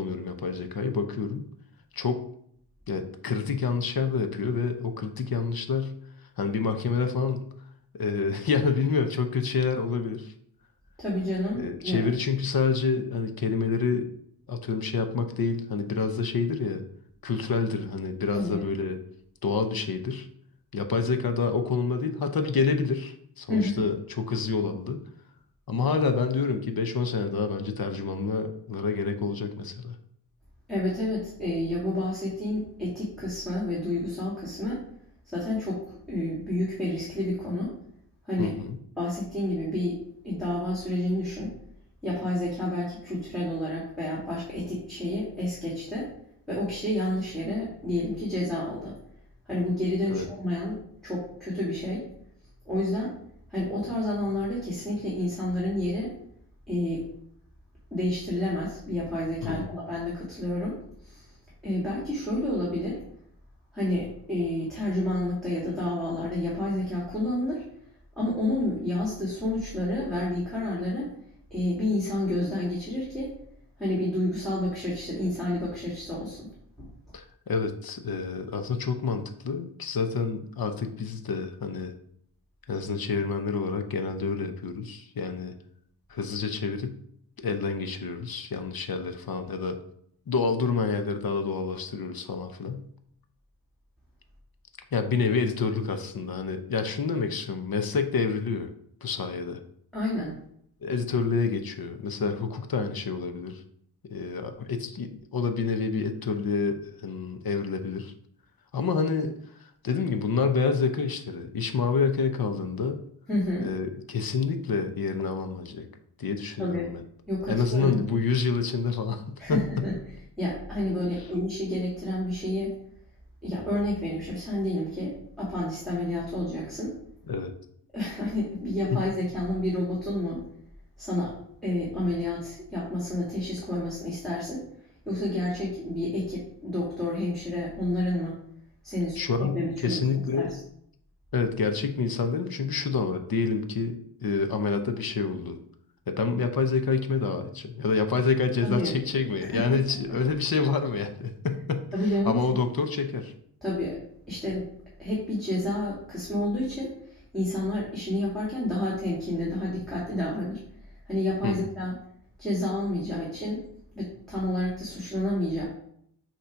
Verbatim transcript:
oluyorum yapay zekayı. Bakıyorum. Çok yani kritik yanlışlar da yapıyor ve o kritik yanlışlar hani bir mahkemede falan e, yani bilmiyorum çok kötü şeyler olabilir. Tabii canım. E, Ya, çeviri çünkü sadece hani kelimeleri atıyorum şey yapmak değil. Hani biraz da şeydir ya kültüreldir. Hani biraz da tabii. böyle doğal bir şeydir. Yapay zeka da o konumda değil. Ha tabii gelebilir. Hı hı. Sonuçta çok hızlı yol aldı. Ama hala ben diyorum ki beş on sene daha bence tercümanlara gerek olacak mesela. Evet, evet. Ee, ya bu bahsettiğin etik kısmı ve duygusal kısmı zaten çok e, büyük ve riskli bir konu. Hı Hani hı. bahsettiğin gibi bir, bir dava sürecini düşün. Yapay zeka belki kültürel olarak veya başka etik bir şeyi es geçti ve o kişi yanlış yere diyelim ki ceza aldı. Hani bu geri dönüş Evet. olmayan çok kötü bir şey. O yüzden hani o tarz alanlarda kesinlikle insanların yeri e, değiştirilemez bir yapay Hı zeka. hı. Ona ben de katılıyorum. E, belki şöyle olabilir. Hani e, tercümanlıkta ya da davalarda yapay zeka kullanılır ama onun yazdığı sonuçları, verdiği kararları e, bir insan gözden geçirir ki hani bir duygusal bakış açısı, insani bakış açısı olsun. Evet, e, aslında çok mantıklı ki zaten artık biz de hani en azından çevirmenler olarak genelde öyle yapıyoruz. Yani hızlıca çevirip elden geçiriyoruz yanlış yerleri falan ya da doğal durmayan yerleri daha da doğallaştırıyoruz falan filan. Ya bir nevi editörlük aslında hani ya şunu demek istiyorum meslek devriliyor bu sayede. Aynen. Editörlüğe geçiyor. Mesela hukukta aynı şey olabilir. Ee, et- o da bir nevi bir editörlüğe ım, evrilebilir. Ama hani dedim ki bunlar beyaz yaka işleri. İş mavi yakaya kaldığında Hı hı. e, kesinlikle yerini alamayacak diye düşünüyorum Tabii. ben. Yok, En azından katılıyorum. bu yüz yıl içinde falan. Ya hani böyle el işi gerektiren bir şeyi, ya örnek vereyim, şimdi sen diyelim ki apandist ameliyatı olacaksın. Evet. Hani bir yapay zekanın, bir robotun mu sana e, ameliyat yapmasını, teşhis koymasını istersin? Yoksa gerçek bir ekip, doktor, hemşire, onların mı seni Şu an sürekli çözmesini kesinlikle istersin? evet gerçek mi insan derim çünkü şu da var. Diyelim ki e, ameliyatta bir şey oldu. E ben yapay zekayı kime dava edeceğim? Ya da yapay zeka ceza Tabii. çekecek mi? Yani hiç öyle bir şey var mı yani? Tabii canım. Ama o doktor çeker. Tabii işte hep bir ceza kısmı olduğu için insanlar işini yaparken daha temkinli, daha dikkatli davranır. Hani Hı yapay hı. zeka ceza almayacağı için ve tam olarak da suçlanamayacak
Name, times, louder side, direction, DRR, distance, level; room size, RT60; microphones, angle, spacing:
voice 1, 0.0-1.5 1.9-2.2 2.9-6.0 6.4-7.5 8.0-10.3 11.6-14.1 14.5-16.8 17.2-19.0 19.4-20.3 20.7-25.0 25.7-30.0 38.4-38.8 50.1-50.3 59.4-59.7 77.1-81.9 82.7-85.5 86.1-87.0 87.4-89.8 90.3-92.8 94.9-98.7 99.0-99.6 100.8-103.6 104.1-108.1 108.7-109.3 109.8-113.0 113.6-115.9 116.2-117.0 117.5-119.9 127.3-127.5 128.9-129.1 139.2-140.5 141.3-145.6 146.1-151.9 152.2-153.3 161.4-161.7, left 5 dB, 60° left, 7 dB, 0.8 m, -28 dB
voice 2, 11.0-12.1 18.3-18.6 23.5-23.9 30.7-34.8 35.3-37.8 38.3-38.5 39.0-40.0 40.2-41.5 42.0-46.1 46.5-49.0 49.5-52.1 52.7-53.1 53.5-56.1 56.7-57.1 57.9-61.4 61.6-63.0 63.7-67.6 68.2-71.1 71.5-73.3 73.8-76.5 76.8-76.9 99.9-100.3 113.3-113.7 116.6-117.0 117.3-118.0 119.4-119.9 120.4-122.7 123.4-127.0 127.9-130.4 131.0-131.4 131.6-134.6 135.1-138.4 138.8-139.2 139.5-140.0 140.3-140.6 148.6-148.9 149.4-149.7 151.9-152.4 153.6-154.0 154.3-154.7 155.0-160.6 161.1-161.9 162.4-163.6 164.0-165.6, left 1 dB, ahead, -6 dB, 1.9 m, -29 dB
6.9 x 3.0 x 5.1 m, 0.68 s
wide cardioid pair, 125°, 40 cm